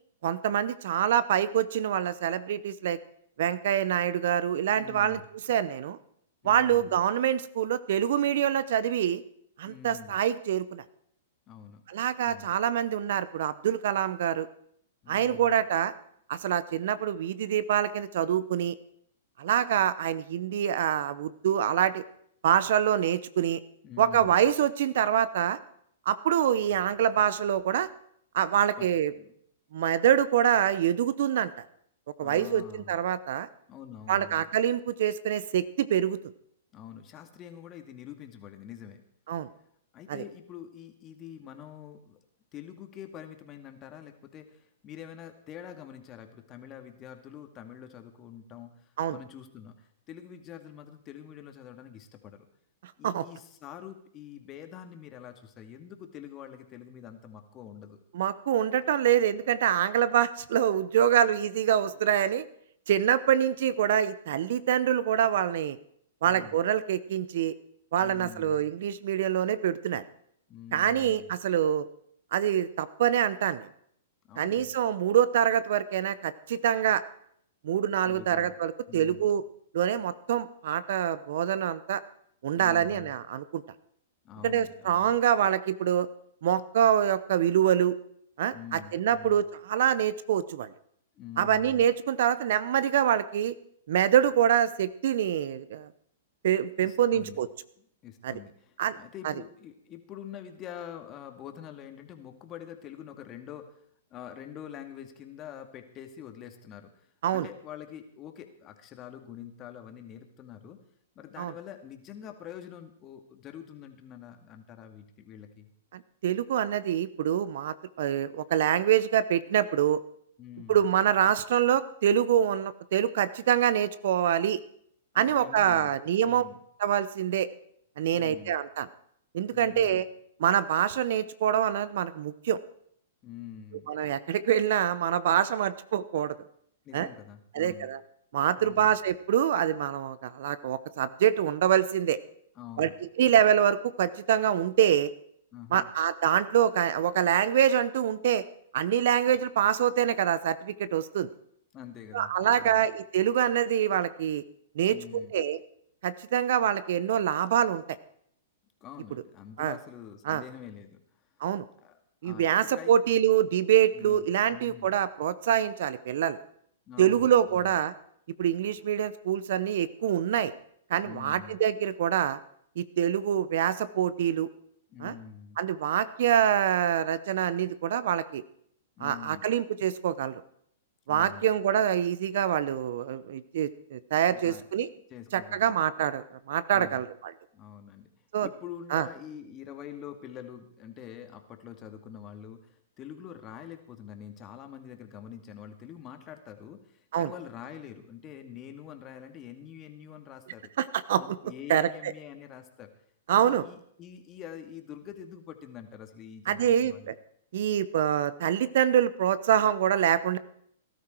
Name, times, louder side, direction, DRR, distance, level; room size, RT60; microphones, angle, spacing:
voice 1, 0.2-3.0 3.4-5.2 5.5-6.0 6.4-9.2 9.6-10.8 11.9-14.5 15.1-15.9 16.3-18.7 19.4-22.0 22.4-23.6 24.0-25.6 26.1-27.9 28.3-29.1 29.7-31.5 32.2-33.5 34.1-36.2 39.3-39.5 40.1-40.2 49.0-49.2 53.0-53.2 58.1-62.4 62.9-65.8 66.2-67.5 67.9-70.0 70.7-71.9 72.3-73.7 74.4-77.0 77.6-79.4 79.7-82.0 82.4-83.6 84.4-86.1 86.4-88.0 88.4-90.7 91.4-93.5 93.9-95.9 96.4-97.5 98.2-98.4 98.8-99.0 99.2-99.3 107.2-107.5 111.4-111.5 115.9-120.0 120.7-124.6 125.1-126.4 126.8-127.5 128.0-128.9 129.3-130.1 130.4-132.6 133.9-136.3 136.9-137.1 137.5-138.0 138.3-142.2 142.8-142.9 143.2-145.1 145.7-148.4 148.7-151.3 152.1-154.4 154.8-155.6 156.0-158.0 159.6-159.8 160.3-160.4 161.4-161.6 162.2-166.4 167.0-167.9 168.4-170.5 170.9-172.4 172.8-174.5 175.0-175.1 175.6-178.4 179.0-180.4 181.1-184.9 185.3-187.3 188.3-188.5 188.9-189.1 197.1-197.3 200.8-201.2 201.7-202.1 203.3-203.6 206.5-207.1 207.5-210.4, right 10 dB, 65° right, 17 dB, 0.8 m, -25 dB
voice 2, 4.7-5.3 6.4-6.9 9.6-10.2 11.5-11.8 12.2-12.6 15.0-15.6 23.8-24.4 28.8-28.9 29.2-29.3 32.2-33.0 33.7-34.5 36.7-39.0 39.9-42.2 42.5-52.5 53.0-58.0 61.9-62.1 66.2-66.6 68.0-68.7 70.5-71.3 74.2-74.7 78.0-78.6 78.9-79.3 82.6-83.1 84.2-85.2 88.5-89.4 91.2-91.9 96.8-97.4 97.8-103.7 104.1-110.8 111.2-115.7 120.4-120.9 125.1-125.9 126.2-126.6 128.1-128.6 129.5-130.0 133.2-133.9 136.8-137.9 138.6-139.0 142.6-142.9 145.5-145.9 151.7-152.9 154.9-155.3 158.8-161.0 161.8-162.9 163.9-164.9 166.9-167.7 171.0-171.6 174.9-175.6 179.0-179.5 181.1-181.5 184.3-184.8 185.1-185.8 186.7-187.1 187.5-188.1 188.4-200.7 201.2-202.9 203.3-207.1, left 9 dB, 30° left, 5 dB, 2.2 m, -45 dB
19.0 x 12.5 x 4.5 m, 0.66 s
hypercardioid pair, 125°, 0 cm